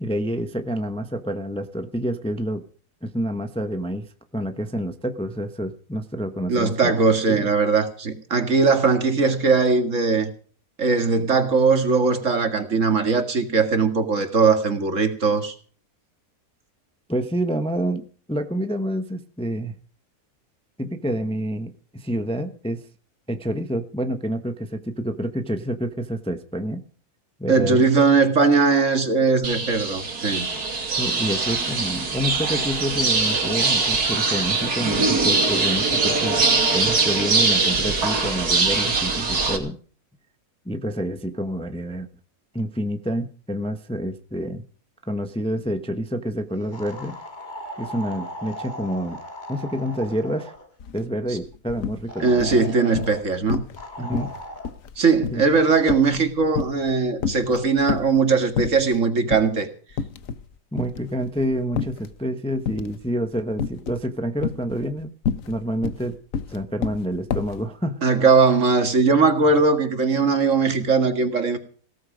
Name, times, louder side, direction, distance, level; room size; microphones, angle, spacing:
voice 1, 0.0-2.6 3.0-6.9 7.3-7.5 17.1-19.7 20.8-22.8 23.3-26.8 27.4-28.1 31.0-36.4 36.7-39.8 40.6-42.1 42.5-44.6 45.1-47.2 47.8-49.2 49.5-50.5 50.9-52.6 54.0-54.3 55.3-55.4 60.7-65.1 65.5-66.2 66.5-68.0, equal, 5° left, 1.0 m, -28 dB
voice 2, 6.5-10.3 10.8-15.5 27.5-30.5 51.3-51.4 52.2-53.6 55.0-59.7 68.0-71.6, right 4 dB, 55° right, 2.3 m, -20 dB
sound 1, 29.4-39.6, right 3 dB, 80° right, 3.0 m, -22 dB
sound 2, 46.7-50.7 52.1-53.2 53.8-54.7, left 1 dB, 30° left, 3.0 m, -37 dB
sound 3, 50.8-51.0 51.3-52.0 52.4-53.2 53.5-53.8 54.1-56.9 57.2-58.2 58.6-59.0 59.3-59.5 59.9-60.5 60.8-62.1 62.7-63.1 63.6-64.1 64.4-67.6, left 6 dB, 60° left, 1.3 m, -29 dB
17.5 x 14.0 x 5.1 m
omnidirectional pair, 1.6 m